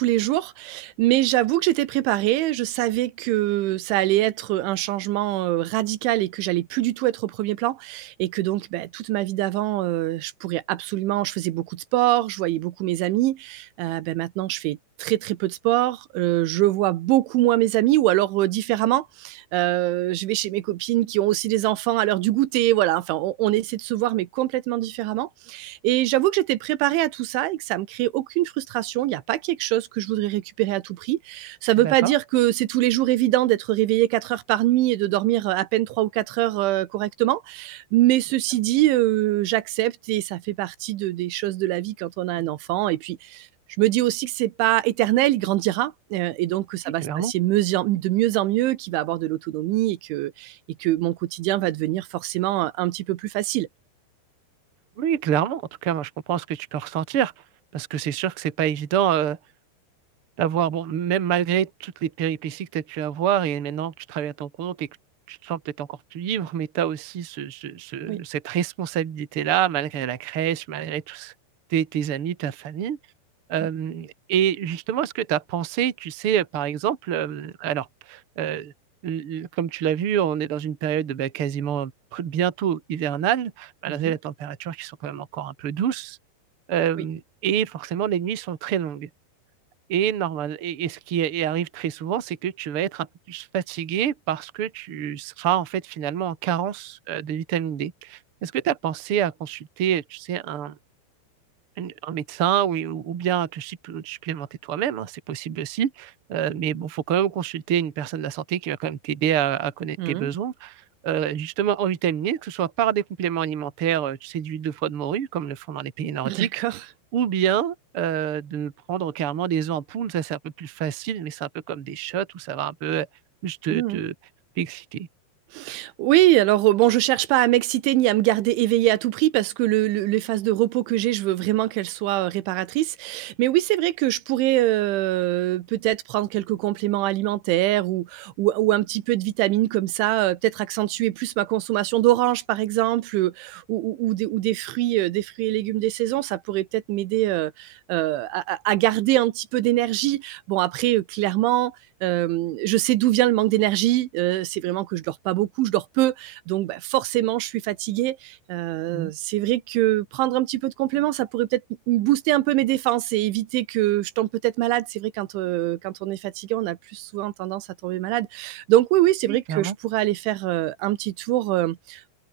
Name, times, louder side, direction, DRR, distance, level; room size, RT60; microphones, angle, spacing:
voice 1, 0.0-43.5 43.8-53.7 68.1-68.2 83.9-84.1 110.0-110.3 116.3-116.8 123.7-124.0 125.5-151.8 152.0-161.6 161.9-172.1, right 16 dB, 85° right, 3.6 m, -23 dB
voice 2, 47.0-47.3 55.0-57.3 57.7-59.4 60.4-64.9 65.3-71.3 71.7-73.0 73.5-78.7 79.0-86.2 86.7-89.1 89.9-100.7 101.8-116.5 117.1-123.1 123.4-124.1 124.6-125.1 158.9-159.1 169.3-169.7, right 10 dB, 50° right, 1.6 m, -27 dB
open air
omnidirectional pair, 5.3 m